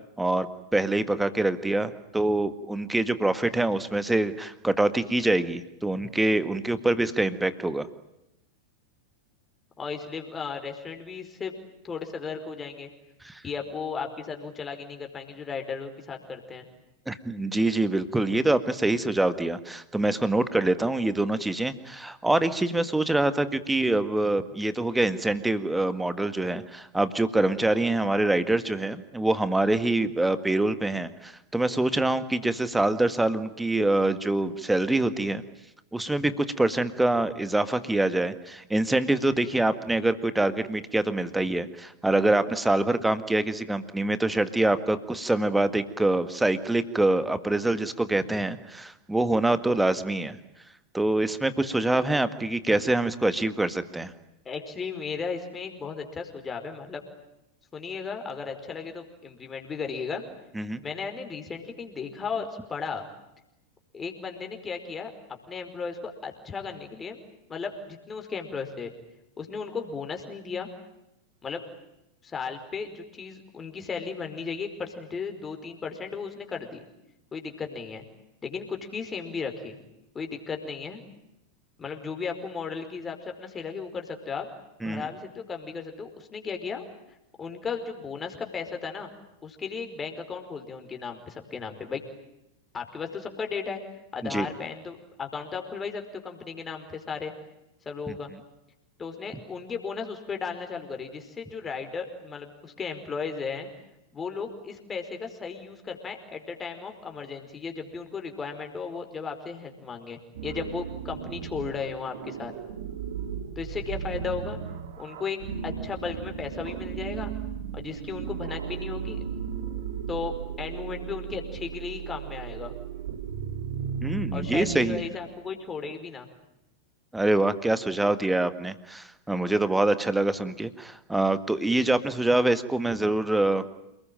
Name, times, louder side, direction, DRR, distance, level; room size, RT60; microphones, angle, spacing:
voice 1, 0.2-7.9 13.2-13.4 17.1-35.4 35.9-50.4 50.9-54.1 60.5-60.8 84.8-85.1 94.2-94.5 98.1-98.2 124.0-125.0 127.1-133.6, right 2 dB, 5° right, 12 dB, 1.8 m, -25 dB
voice 2, 9.8-11.5 11.8-12.9 13.4-16.6 54.4-57.0 57.7-60.2 60.8-63.1 63.9-67.2 67.5-68.9 69.4-70.7 71.4-71.6 72.2-76.8 77.3-78.0 78.4-79.8 80.1-81.0 81.8-84.5 84.8-86.8 87.4-89.1 89.4-92.0 92.7-93.8 94.1-97.3 97.8-98.3 99.0-103.7 104.1-112.5 113.6-114.6 115.0-117.3 117.7-119.2 120.1-122.7 124.3-126.3, left 5 dB, 20° left, 5 dB, 4.9 m, -35 dB
sound 1, 110.3-125.9, right 7 dB, 55° right, 2.7 m, -35 dB
28.5 x 20.5 x 9.1 m, 0.88 s
figure-of-eight pair, 90°, 0 cm